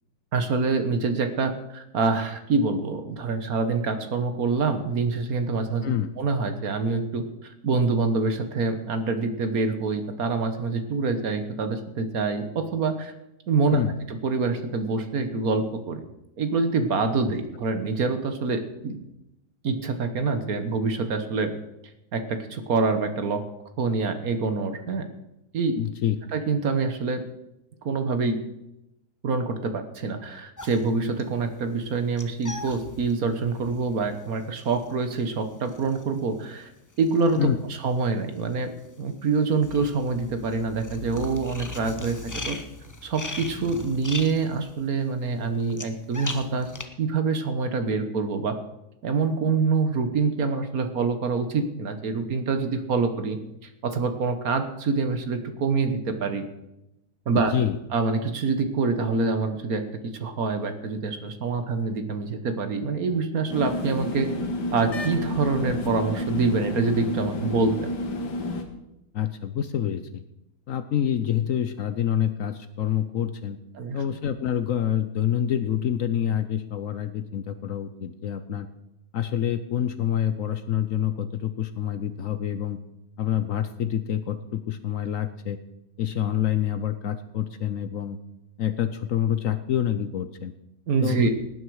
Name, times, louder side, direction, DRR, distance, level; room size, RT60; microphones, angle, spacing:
voice 1, 0.3-5.8 6.2-13.1 13.5-13.8 14.1-16.0 16.4-19.0 19.6-21.5 22.1-23.4 23.8-25.1 25.5-25.8 26.3-27.2 27.8-28.4 29.2-36.7 37.0-38.7 39.0-42.6 43.0-46.7 47.0-48.6 49.0-53.4 53.8-56.4 57.3-57.5 57.9-59.8 60.2-64.3 64.7-68.0 73.7-74.0 90.9-91.3, right 4 dB, 60° right, 8 dB, 1.6 m, -26 dB
voice 2, 25.8-26.2 37.4-37.6 57.3-57.8 69.1-70.2 70.7-73.6 73.9-78.7 79.1-82.8 83.2-85.6 86.0-88.2 88.6-90.5 91.0-91.3, left 10 dB, 60° left, 11 dB, 0.9 m, -27 dB
sound 1, 30.6-38.1 38.3-46.9, left 2 dB, 15° left, 0.6 m, -40 dB
sound 2, 63.5-68.6, left 1 dB, 75° left, 2.1 m, -30 dB
18.0 x 10.0 x 4.8 m, 0.89 s
omnidirectional pair, 1.8 m